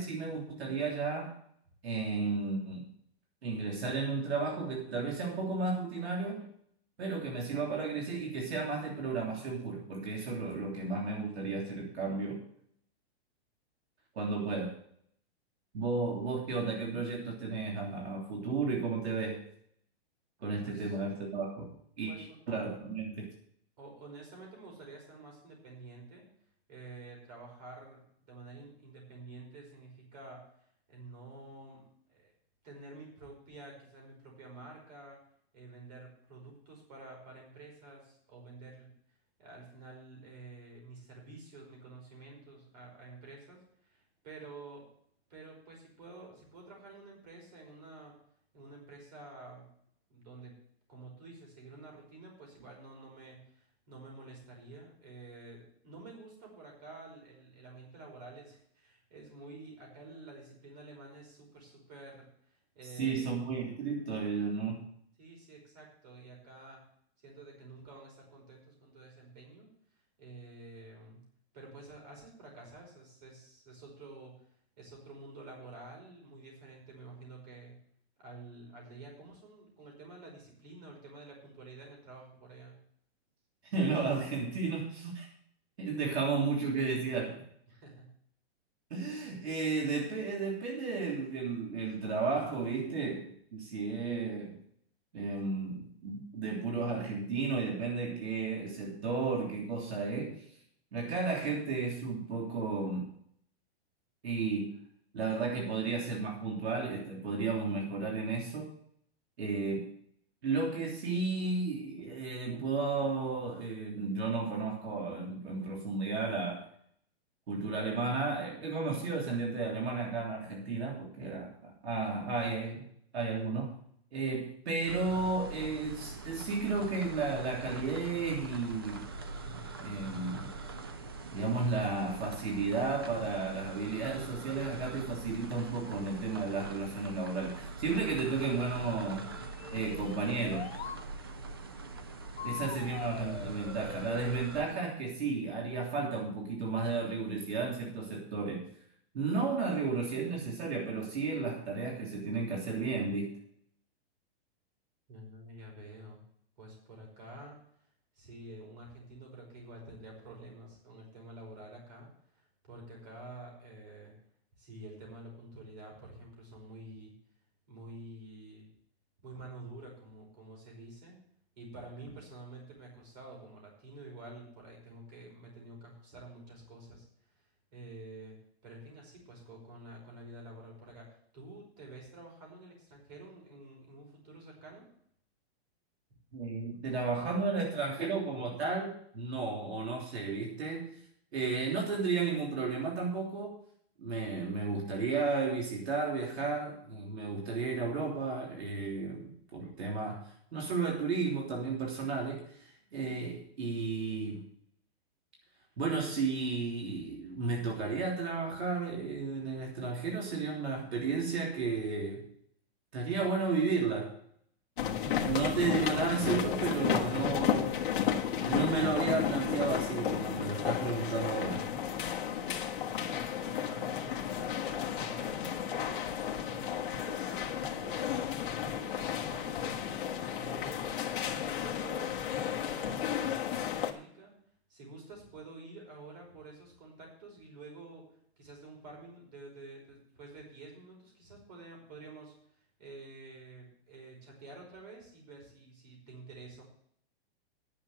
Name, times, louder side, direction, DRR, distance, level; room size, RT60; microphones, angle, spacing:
voice 1, 0.0-1.4 1.8-2.9 3.4-6.4 7.0-12.4 14.1-14.8 15.7-19.5 20.4-22.1 22.5-23.3 63.0-64.9 83.7-85.3 85.8-87.5 88.9-94.6 95.1-100.4 100.9-103.1 104.2-104.8 105.1-108.7 109.4-109.9 110.4-116.6 117.5-122.9 123.1-123.8 124.1-129.1 129.8-130.5 131.3-139.3 139.7-140.7 142.4-148.7 149.1-153.4 186.3-191.0 191.3-193.6 194.0-204.4 205.8-212.2 212.9-214.1 215.0-217.8 218.3-221.7, right 4 dB, 75° right, -1 dB, 3.4 m, -33 dB
voice 2, 20.6-21.0 22.1-22.4 23.8-26.3 26.7-30.5 30.9-32.3 32.6-35.2 35.5-38.9 39.4-44.9 45.3-48.2 48.5-49.7 50.1-50.6 50.9-63.4 65.2-66.8 67.2-69.7 70.2-71.2 71.5-74.4 74.8-77.8 78.2-82.8 87.7-88.1 155.1-156.2 156.6-157.9 158.1-164.1 164.6-167.1 167.7-168.7 169.2-171.2 171.6-177.1 177.3-178.4 178.6-184.9 223.1-226.1 226.4-228.2 228.6-232.1 232.4-234.4 234.7-246.6, right 2 dB, 40° right, 0 dB, 5.3 m, -50 dB
sound 1, 124.9-144.6, right 3 dB, 25° right, 0.4 m, -43 dB
sound 2, 139.2-141.0 142.4-144.4, left 9 dB, 70° left, 1.5 m, -43 dB
sound 3, 214.8-233.9, left 9 dB, 50° left, 1.5 m, -33 dB
10.5 x 7.0 x 7.9 m, 0.64 s
hypercardioid pair, 175°, 32 cm